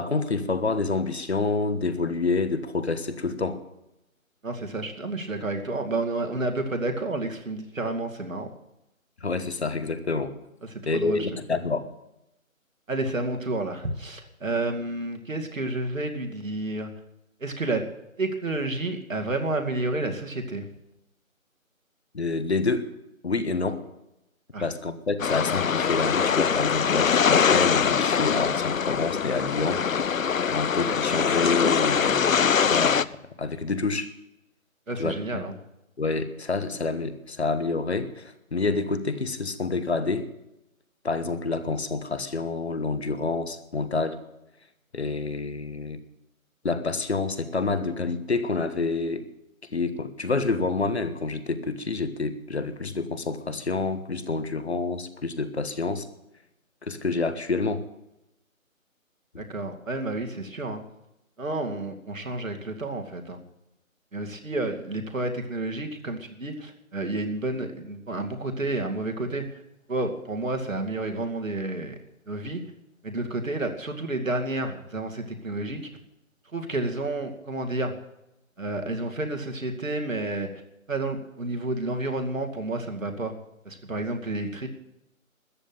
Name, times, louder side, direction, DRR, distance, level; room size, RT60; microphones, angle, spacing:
voice 1, 0.0-3.6 9.2-10.3 10.9-11.9 22.1-22.9 23.2-23.8 24.6-29.8 30.5-33.0 33.4-34.1 35.0-35.4 36.0-40.3 41.0-44.2 44.9-46.0 46.6-49.3 49.7-56.1 56.8-57.9 59.3-59.4, left 3 dB, 50° left, 11 dB, 1.3 m, -28 dB
voice 2, 4.4-8.5 10.7-11.4 12.9-16.9 17.4-17.8 18.2-20.6 24.5-24.7 34.9-35.5 59.4-60.8 61.4-63.4 64.1-69.6 69.9-72.0 72.3-72.6 73.0-75.9 76.5-77.9 78.6-80.5 80.9-83.3 83.6-84.7, right 2 dB, 70° right, 4 dB, 2.4 m, -30 dB
sound 1, 25.2-33.0, left 7 dB, 70° left, 0.6 m, -23 dB
13.5 x 8.4 x 8.9 m, 0.87 s
figure-of-eight pair, 160°, 42 cm